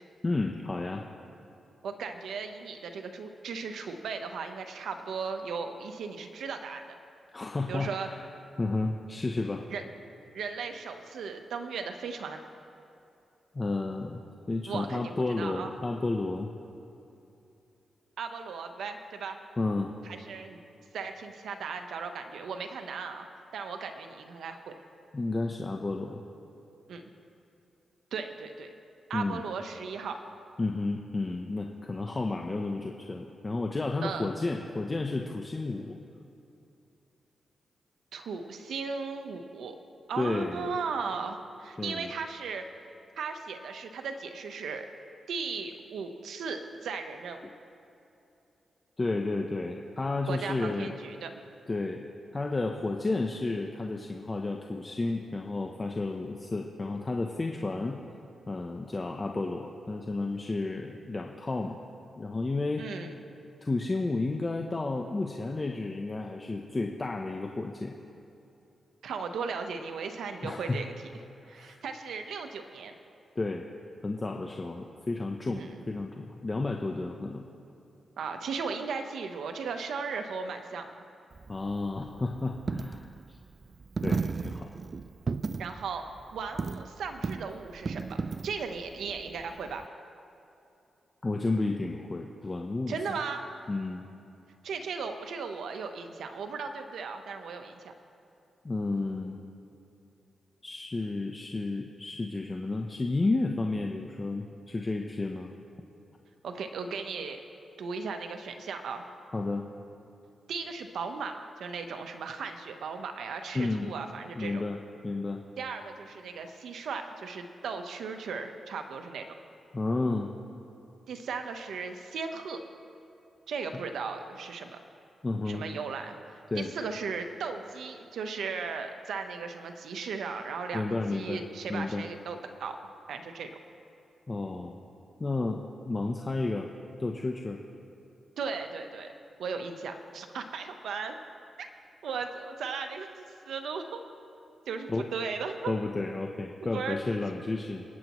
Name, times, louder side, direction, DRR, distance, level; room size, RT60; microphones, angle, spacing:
voice 1, 0.2-1.0 7.3-8.3 8.6-9.7 13.5-14.2 14.5-16.5 19.6-19.9 25.1-26.2 29.1-29.4 30.6-36.0 40.2-40.8 41.8-42.1 47.4-47.5 49.0-50.9 51.7-52.0 52.3-58.0 58.5-61.8 62.2-62.8 63.6-67.9 70.4-70.8 71.5-71.8 73.4-73.7 74.0-77.4 81.5-83.1 84.0-84.8 91.2-93.2 93.7-94.1 98.6-99.4 100.6-105.5 109.3-109.7 113.5-113.9 114.4-114.8 115.0-115.4 119.7-120.3 125.2-125.6 126.5-126.7 130.7-131.4 131.7-132.1 134.3-134.8 135.2-136.7 137.0-137.6 144.9-145.1 145.7-147.8, left 3 dB, 30° left, 2 dB, 0.8 m, -32 dB
voice 2, 1.8-6.8 7.7-8.1 9.7-9.8 10.3-12.4 14.7-15.7 18.2-19.4 20.0-20.6 20.9-23.3 23.5-24.7 26.9-27.0 28.1-28.7 29.1-30.2 34.0-34.3 38.1-39.8 40.1-42.6 43.2-44.9 45.3-47.5 50.3-51.3 62.8-63.1 69.0-70.9 71.5-73.0 75.5-75.7 78.2-80.9 85.6-86.1 86.3-88.2 88.4-89.9 92.9-93.5 94.6-97.9 106.4-107.4 107.8-109.0 110.5-114.6 115.6-119.3 121.1-122.6 123.5-124.8 125.5-132.8 133.1-133.5 138.4-139.1 139.4-141.1 141.6-141.7 142.0-143.1 143.5-144.0 144.7-145.7 146.7-147.0, right 5 dB, 85° right, 6 dB, 0.9 m, -36 dB
Coin (dropping), 81.3-89.9, right 4 dB, 45° right, 0.3 m, -36 dB
27.0 x 9.3 x 3.1 m, 2.8 s
cardioid pair, 75°, 0 cm